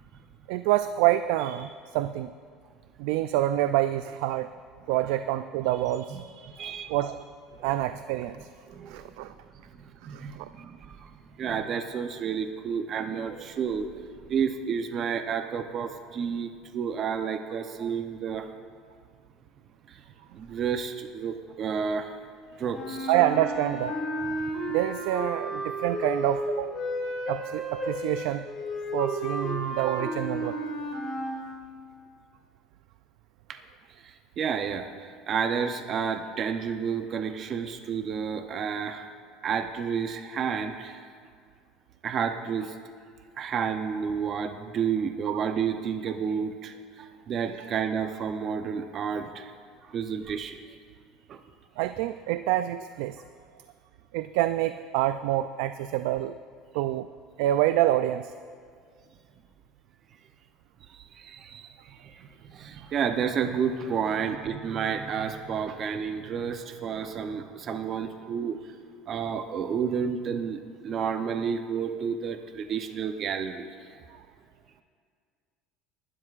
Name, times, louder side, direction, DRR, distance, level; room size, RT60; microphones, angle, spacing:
voice 1, 0.5-2.3 3.0-4.5 4.9-7.2 7.6-8.5 8.9-9.3 10.0-10.5 23.1-24.0 24.7-26.7 27.3-28.4 28.9-30.6 45.3-45.4 47.6-47.7 51.8-53.2 54.1-56.4 56.7-57.1 57.4-58.3 62.7-62.8 74.1-74.2, right 14 dB, 80° right, 11 dB, 0.3 m, -27 dB
voice 2, 6.6-6.9 7.6-7.7 8.7-9.3 9.8-11.1 11.4-18.5 19.9-20.0 20.3-22.2 22.6-23.1 24.2-24.4 33.5-33.6 34.0-39.1 39.4-41.0 42.0-42.7 43.4-49.5 49.8-50.6 51.3-51.4 60.9-68.6 69.1-73.9, right 7 dB, 40° right, 7 dB, 0.6 m, -31 dB
sound 1, 22.7-31.4, equal, 30° left, 2.8 m, -32 dB
20.0 x 12.5 x 2.5 m, 2.1 s
cardioid pair, 140°, 0 cm